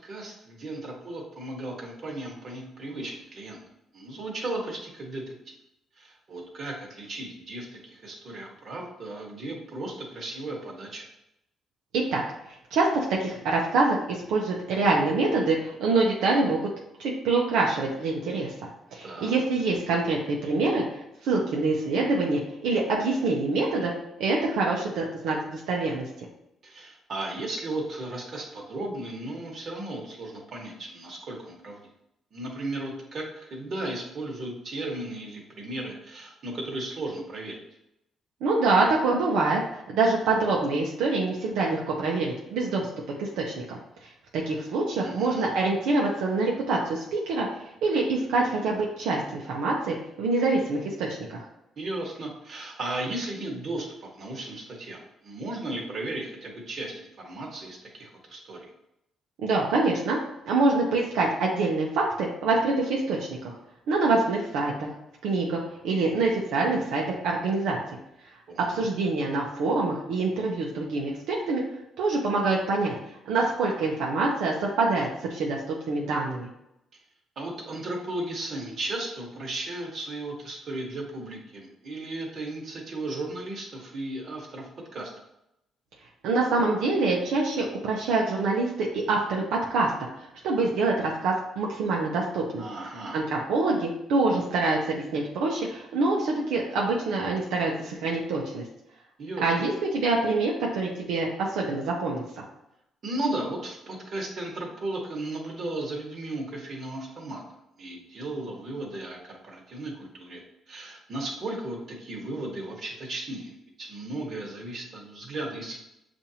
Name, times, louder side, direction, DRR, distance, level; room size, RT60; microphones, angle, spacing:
voice 1, 0.0-3.6 3.9-5.2 6.0-11.1 19.0-19.4 26.6-31.9 32.3-37.5 45.0-45.5 51.8-58.7 68.5-68.9 77.4-85.1 92.6-93.2 99.2-99.5 103.0-107.4 107.8-110.4 110.7-115.8, right 2 dB, 50° right, -1 dB, 1.3 m, -35 dB
voice 2, 12.7-16.6 17.0-18.5 18.9-23.9 24.2-26.1 38.4-42.9 43.2-44.1 44.5-47.5 47.8-51.4 59.4-60.2 60.5-63.2 63.4-63.5 63.9-64.9 65.2-68.0 68.6-71.6 72.0-72.9 73.3-76.5 86.2-89.4 89.7-89.9 90.4-92.7 93.1-98.6 99.4-102.2, right 3 dB, 85° right, -2 dB, 0.7 m, -25 dB
6.9 x 2.6 x 2.8 m, 0.83 s
cardioid pair, 90°, 0 cm